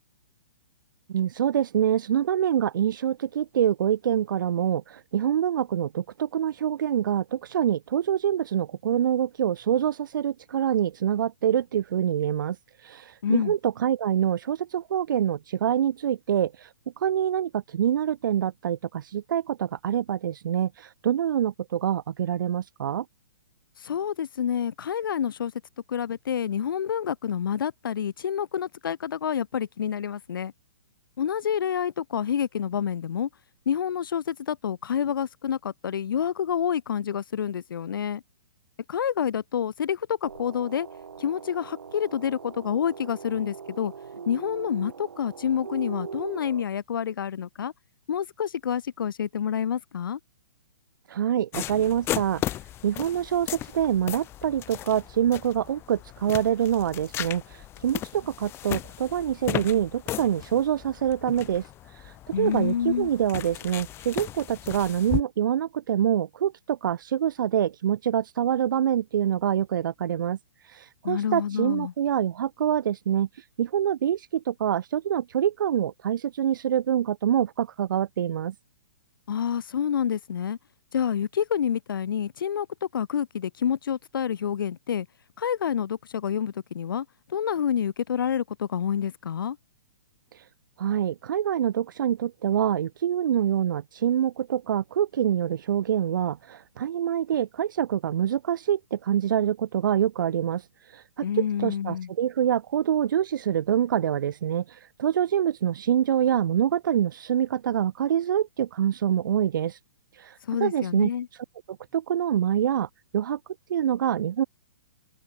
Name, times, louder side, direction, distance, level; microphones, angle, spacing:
voice 1, 1.1-23.0 51.1-70.4 70.6-78.5 90.3-90.5 90.8-109.8 110.1-113.4 113.7-114.4, right 9 dB, 65° right, 1.5 m, -26 dB
voice 2, 13.2-13.5 23.8-25.5 25.9-30.5 31.2-33.3 33.6-38.2 38.9-40.9 41.2-43.9 44.3-47.7 48.1-50.2 62.3-63.1 71.0-71.9 79.3-80.6 80.9-82.7 82.9-85.1 85.4-89.6 101.2-102.1 110.5-111.3, left 8 dB, 70° left, 5.1 m, -28 dB
sound 1, 40.2-46.6, right 6 dB, 90° right, 2.8 m, -41 dB
Walking terrace, 51.5-65.2, left 13 dB, 20° left, 4.6 m, -36 dB
hypercardioid pair, 150°, 12 cm